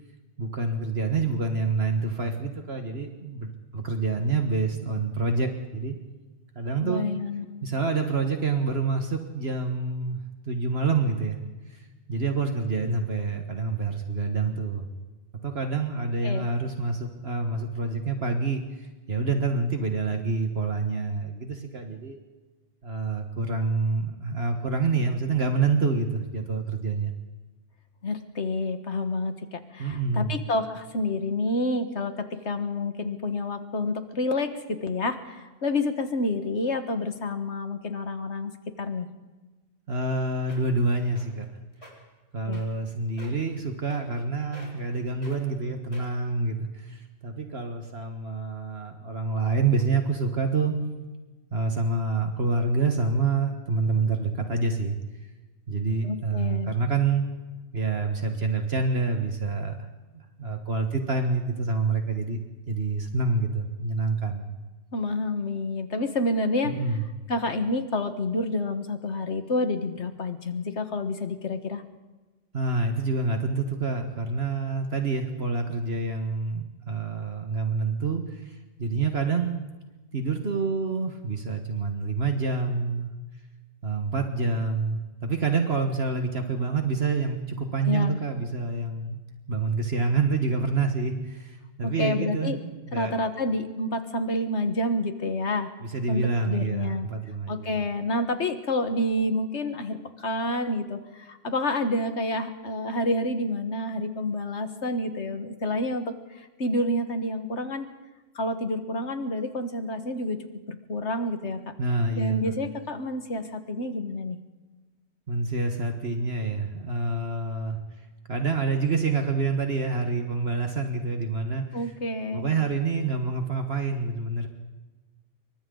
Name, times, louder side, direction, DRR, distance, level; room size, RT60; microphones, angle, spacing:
voice 1, 0.4-6.0 6.6-7.1 7.6-10.2 10.5-11.4 11.7-11.8 12.1-14.9 15.4-22.2 22.8-27.1 29.8-30.4 39.9-41.5 42.3-50.8 51.5-55.0 55.7-57.3 57.7-59.8 60.1-62.4 62.7-64.6 66.6-67.1 72.5-79.6 80.1-83.1 83.8-89.2 89.5-92.6 92.8-93.2 95.8-97.7 111.8-112.5 115.3-117.8 118.3-121.6 122.3-124.5, right 4 dB, 55° right, 5 dB, 1.8 m, -27 dB
voice 2, 6.8-7.7 16.2-16.5 28.0-38.5 38.8-39.1 42.5-42.6 56.0-56.7 64.9-66.7 67.3-71.8 87.8-88.2 91.8-92.6 92.9-95.7 96.1-97.1 97.5-107.9 108.4-110.4 110.7-111.7 112.2-114.4 121.7-122.5, left 2 dB, 65° left, 8 dB, 1.9 m, -29 dB
Shoes scrapes on concrete, 40.5-40.8 41.2-41.4 41.7-41.9 42.5-42.9 43.2-43.4 43.9-44.3 44.5-44.9 45.2-45.4 45.9-46.3 46.9-47.0, equal, 25° left, 5.9 m, -47 dB
27.5 x 24.0 x 4.0 m, 1.2 s
omnidirectional pair, 1.3 m